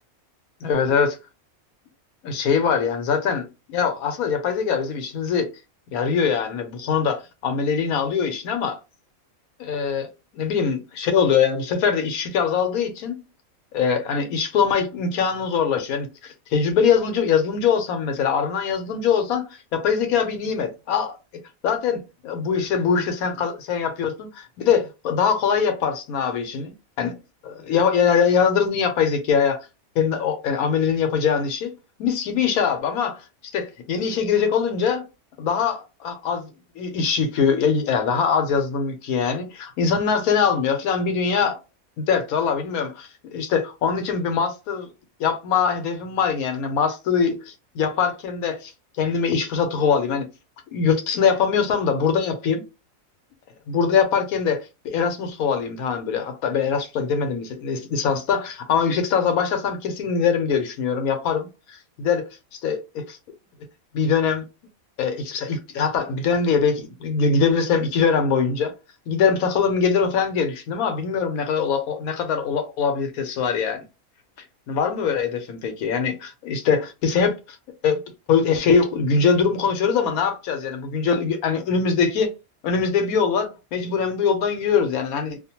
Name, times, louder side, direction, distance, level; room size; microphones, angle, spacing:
voice 1, 0.6-1.2 2.2-5.5 5.9-8.8 9.6-10.1 10.3-13.2 13.7-21.2 21.6-27.2 27.4-29.6 30.0-31.7 32.0-33.2 33.5-35.0 35.4-36.5 36.8-41.6 42.0-44.9 45.2-48.7 49.0-50.3 50.7-52.6 53.7-62.2 62.5-63.2 63.9-64.4 65.0-68.7 69.1-73.9 74.7-77.4 77.8-78.0 78.3-82.3 82.6-85.4, left 6 dB, 85° left, 1.1 m, -22 dB
2.5 x 2.1 x 2.8 m
omnidirectional pair, 1.5 m